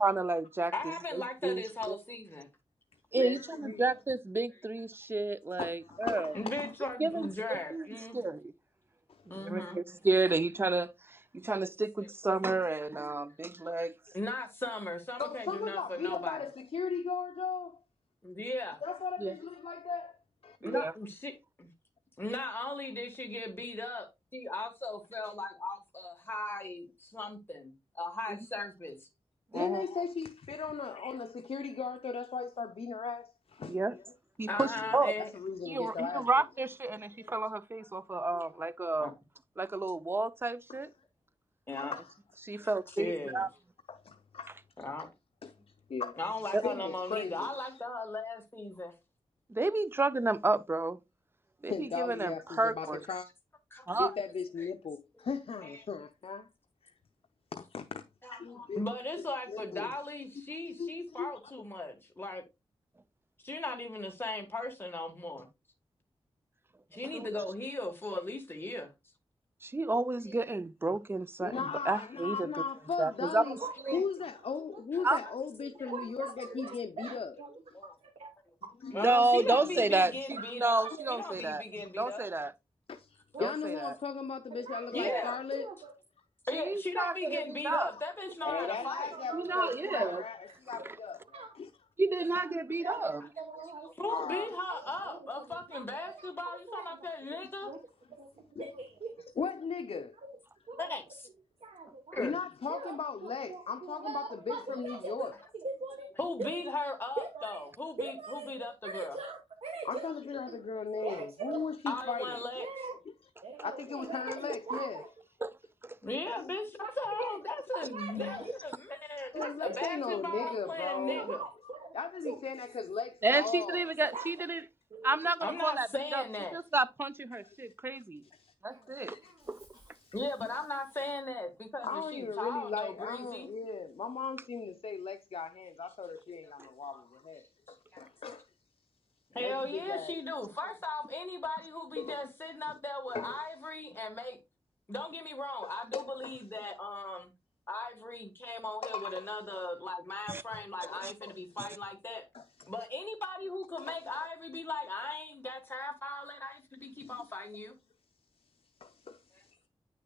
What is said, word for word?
trying to like jack I this haven't liked her this whole season. Yeah, you trying to jack this big three shit, like, girl. Bitch, like giving jack. Scary. Mm-hmm. You're scared and you trying to you trying to stick with Summer and um, Big Legs. Not Summer. Summer so, can't do nothing for nobody. A security guard, y'all? Yeah. That's why that yeah. bitch look like that? Yeah. Not, she, not only did she get beat up, she also fell like off a high something, a high mm-hmm. surface. Didn't mm-hmm. they say she spit on the on the security guard though? That's why he started beating her ass. Yes. He pushed uh-huh. her. Oh, that's the reason. He, he rocked her shit and then she fell on her face off a um like a like a little wall type shit. Yeah. She felt face down. Yeah. Yeah. I don't like that her no more neither. I liked her last season. They be drugging them up, bro. They be giving them Kirkwood. Huh? Get that bitch nipple. But it's like for Dolly, she she fought too much. Like she's not even the same person no more. She need to go heal for at least a year. She always getting broken something, nah, but I hated nah, nah, that. Dolly, was, who's that old who's I, that old bitch from New York that keep getting beat up? No, um, don't say that. She, no, she don't say that. Don't say that. Y'all know who I'm talking about? The bitch that look yeah. like Scarlett. Yeah, she don't be getting beat up. That bitch know how to fight. You know, yeah. She did not get beat up. Who beat her up? A fucking basketball? You talking about that nigga? What nigga? Lex. You're not talking about Lex. I'm talking about the bitch from New York. Who beat her up though? Who beat who beat up the girl? I'm trying to figure out the girl name. Who was she I fighting? Lex. I think it was her and Lex, yeah. Yeah, bitch. That's a that's a that's a man. That's a basketball nigga, playing nigga. Y'all just be saying that because Lex. And she didn't even get. She didn't. I'm not gonna I'm call not that saying that. She just got punching her shit crazy. That's it. Yeah, but I'm not saying that because I don't even really like breezy. Yeah, my mom seemed to say Lex got hands. I told her she ain't got no wobble with her head. Hell yeah, she do. First off, anybody who be just sitting up there with Ivory and make. Don't get me wrong. I do believe that um Ivory came on here with another like mind frame. Like I ain't finna be fighting like that. But anybody who could make Ivory be like, I ain't got time for all that. I ain't finna be keep on fighting you.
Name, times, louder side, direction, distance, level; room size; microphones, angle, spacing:
voice 1, 0.0-0.7 1.1-2.0 3.1-6.3 7.0-7.9 8.1-8.5 9.3-13.9 19.2-19.3 20.6-20.9 28.3-28.4 29.5-29.8 33.7-34.0 34.4-35.1 35.7-39.1 39.6-40.9 42.4-43.5 46.5-46.6 49.5-51.0 51.6-53.0 53.9-54.1 67.1-67.3 69.6-72.5 73.0-73.4 73.9-74.0 75.0-75.2 78.9-81.6 82.0-82.5 83.4-83.9 85.0-85.2 86.5-87.9 89.3-90.2 92.0-93.2 115.4-115.5 115.8-116.0 123.2-124.6 125.0-126.2 126.5-128.2 128.6-129.2 129.5-129.6 150.3-150.4 151.0-151.1 151.6-151.7, right 2 dB, 20° right, 0.5 m, -31 dB
voice 2, 0.7-2.5 6.3-8.2 9.3-9.8 13.6-13.9 14.1-16.4 18.2-18.8 20.6-21.3 22.2-24.0 24.3-29.1 34.5-35.3 39.0-39.1 41.7-41.9 42.5-43.5 44.8-45.1 46.2-48.9 53.7-53.9 55.6-55.7 58.2-62.4 63.4-65.5 66.9-68.9 73.9-74.0 74.9-75.3 77.7-77.9 78.9-82.3 84.9-85.4 86.5-89.1 92.8-92.9 94.0-97.7 100.8-101.3 102.1-102.3 106.2-109.2 111.9-112.7 116.0-121.4 125.4-126.6 130.1-133.5 136.9-137.0 137.7-138.0 139.3-144.4 144.9-147.3 147.7-152.3 152.7-157.7, left 2 dB, 20° left, 1.5 m, -38 dB
voice 3, 3.1-3.9 5.6-6.7 9.1-9.4 15.2-17.8 18.8-20.2 20.7-20.8 25.2-25.3 29.5-34.0 34.6-34.9 35.2-36.3 37.2-37.3 38.3-38.4 40.7-40.8 41.7-42.2 42.6-42.7 43.9-44.6 45.4-45.5 45.9-47.8 48.7-48.8 51.7-53.3 53.9-56.5 56.8-56.9 57.5-58.0 58.3-58.8 59.2-59.9 60.8-61.5 71.4-73.6 73.9-77.3 78.8-79.8 81.8-81.9 82.9-85.7 87.9-88.0 88.4-91.2 91.5-91.7 94.1-94.5 98.6-98.7 99.4-100.2 102.2-105.3 109.8-112.5 113.6-115.0 116.4-116.5 116.8-116.9 118.1-118.4 119.3-121.3 121.9-123.9 127.4-128.0 128.3-128.5 128.9-129.7 130.0-130.6 131.8-138.5 139.4-140.2 142.0-142.3 142.7-142.8 143.1-143.4 145.6-146.7 148.8-149.3 150.8-151.4 152.3-152.7 153.8-154.3 157.0-157.2 158.8-159.6, left 5 dB, 65° left, 0.6 m, -38 dB
voice 4, 73.4-73.8 75.2-75.3 75.6-77.5 78.0-78.3 80.4-80.5 80.8-81.3 83.3-83.4 84.5-85.9 88.4-90.2 90.5-90.6 91.3-91.5 92.5-94.3 94.7-97.1 97.6-97.8 98.2-98.3 98.6-99.1 100.7-100.9 101.6-102.2 102.7-106.1 106.4-106.8 107.2-107.6 108.0-110.1 110.5-110.6 111.0-111.6 112.6-113.0 113.4-114.9 117.2-117.4 117.7-118.5 119.3-120.0 120.4-120.5 120.9-122.0 122.2-122.4 124.1-124.3 124.9-125.3, right 3 dB, 75° right, 1.2 m, -42 dB
Cough, 128.7-131.6, equal, 45° right, 3.9 m, -62 dB
8.8 x 6.5 x 2.3 m
wide cardioid pair, 75°, 11 cm